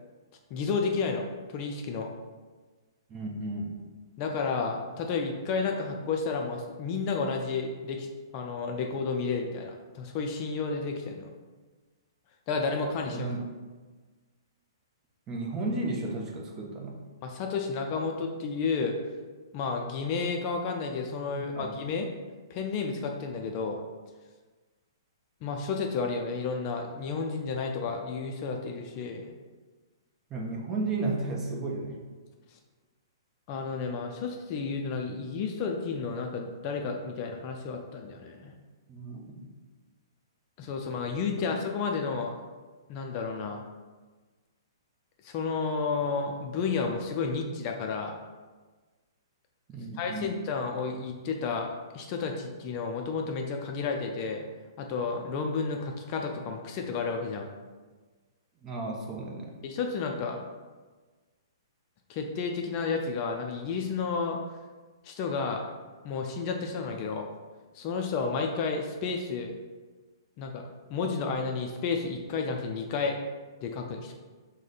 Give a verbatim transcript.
偽造できないの、取引の。うんうん。だから、例えば一回なんか発行したらもうみんなが同じレキあのレコードを見れるみたいな。だからそういう信用でできてるの。だから誰も管理しなくて。日本人でしょ、確か作ったの。まあ、サトシ・ナカモトっていう、まあ、偽名かわかんないけど、その、まあ、偽名ペンネーム使ってんだけど、まあ、諸説あるよね。いろんな、日本人じゃないとか言う人だっているし、日本人だったらすごいよね。あのね、まあ、諸説で言うと、なんかイギリス人のなんか誰かみたいな話があったんだよね。うん、そうそう、まあ、言うてあそこまでの、なんだろうな、その分野もすごいニッチだから、うん、最先端を言ってた人たちっていうのはもともとめっちゃ限られてて、あと論文の書き方とかも癖とかあるわけじゃん。ああ、そうだね。一つなんか、決定的なやつが、なんかイギリスの人が、もう死んじゃった人なんだけど、その人は毎回スペース、なんか文字の間にスペースいっかいじゃなくてにかいで書く人。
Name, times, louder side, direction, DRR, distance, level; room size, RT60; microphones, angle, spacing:
voice 1, 0.5-1.3 1.5-2.1 4.2-11.3 12.5-13.3 17.2-19.0 19.5-22.1 22.5-23.8 25.4-29.3 33.5-38.5 40.6-42.3 42.9-43.6 45.2-48.2 50.0-51.7 51.9-54.5 54.8-57.5 59.6-60.4 62.1-64.4 65.0-65.6 66.0-67.3 67.7-69.5 70.4-70.6 70.9-73.2 73.6-74.1, left 4 dB, 35° left, 2 dB, 0.4 m, -31 dB
voice 2, 3.1-3.8 13.1-13.4 15.3-17.0 21.3-21.7 30.3-32.0 38.9-39.5 49.7-50.3 58.6-59.6, right 2 dB, 20° right, 0 dB, 0.7 m, -33 dB
4.8 x 2.2 x 3.9 m, 1.3 s
hypercardioid pair, 125°, 2 cm